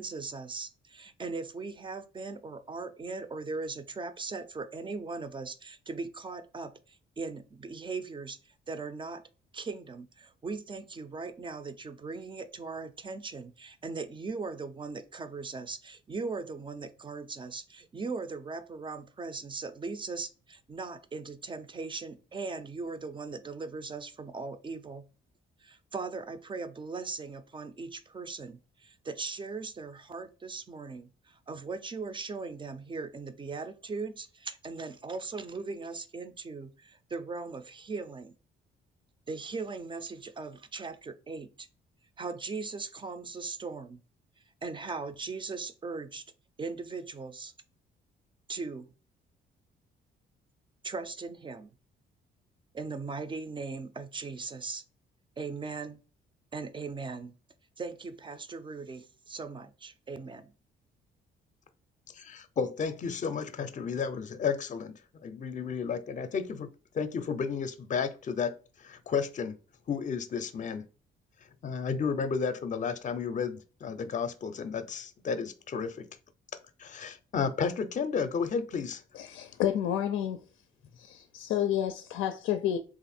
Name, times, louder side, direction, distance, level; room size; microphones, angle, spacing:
voice 1, 0.0-9.2 9.5-25.1 25.6-38.3 39.3-41.7 42.2-44.0 44.6-46.2 46.6-47.5 48.5-48.9 50.8-51.7 52.7-54.8 55.4-56.0 56.5-57.3 57.8-60.5, right 4 dB, 25° right, 0.4 m, -39 dB
voice 2, 62.1-64.9 65.2-66.7 66.9-69.6 69.9-70.8 71.6-76.1 76.8-79.0, left 6 dB, 40° left, 0.5 m, -32 dB
voice 3, 79.1-80.5 81.0-82.8, left 10 dB, 90° left, 0.4 m, -30 dB
3.3 x 2.5 x 4.2 m
cardioid pair, 90°, 20 cm